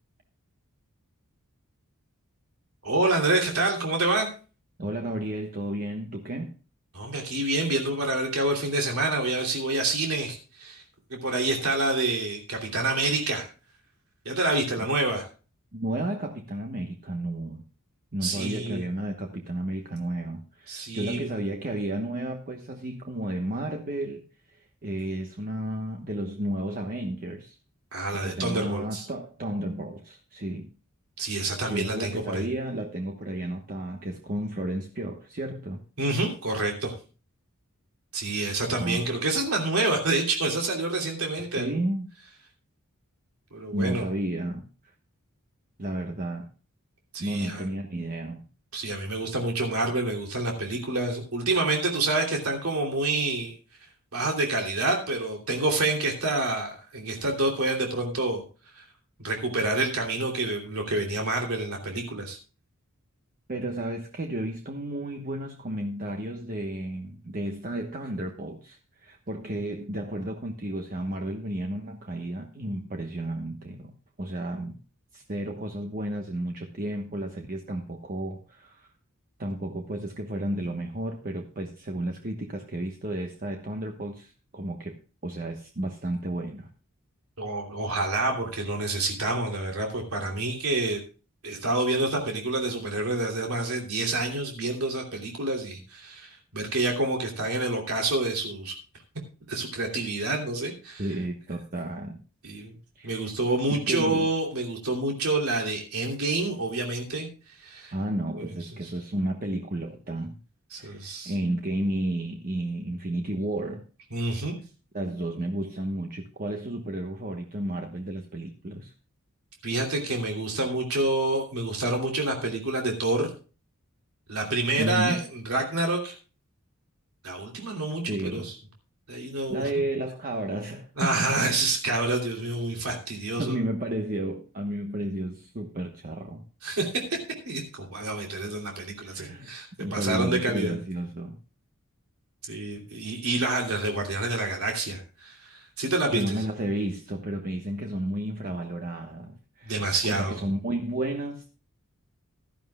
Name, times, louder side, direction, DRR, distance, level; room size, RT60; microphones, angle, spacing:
voice 1, 2.8-4.3 6.9-10.8 11.1-13.5 14.2-15.2 18.2-18.8 20.7-21.3 27.9-29.0 31.2-32.4 36.0-36.9 38.1-41.7 43.5-44.0 47.1-47.6 48.7-53.5 54.1-58.4 58.8-58.9 59.2-62.4 87.4-91.0 91.4-98.7 99.5-101.1 102.4-102.7 103.0-107.3 107.6-107.9 108.4-108.5 108.8-108.9 110.7-111.3 114.1-114.6 119.6-123.3 124.3-126.1 127.2-128.5 129.1-129.6 131.0-133.6 136.6-137.2 137.4-140.7 142.4-146.4 149.7-150.4, right 2 dB, 80° right, 1 dB, 3.0 m, -28 dB
voice 2, 4.8-6.5 15.7-17.6 18.1-24.2 24.5-27.6 28.1-30.7 31.7-35.8 38.8-39.1 41.4-42.1 43.7-44.6 45.8-46.5 47.2-48.4 63.5-74.8 75.1-78.9 79.4-84.9 85.2-86.7 101.0-102.2 103.0-103.2 103.7-104.3 107.9-110.4 110.7-113.8 114.9-118.9 124.8-125.2 128.1-128.5 129.5-131.1 133.4-136.4 139.0-139.5 139.8-141.4 146.1-151.5, right 1 dB, 40° right, 3 dB, 1.1 m, -32 dB
16.5 x 12.0 x 2.3 m, 0.34 s
head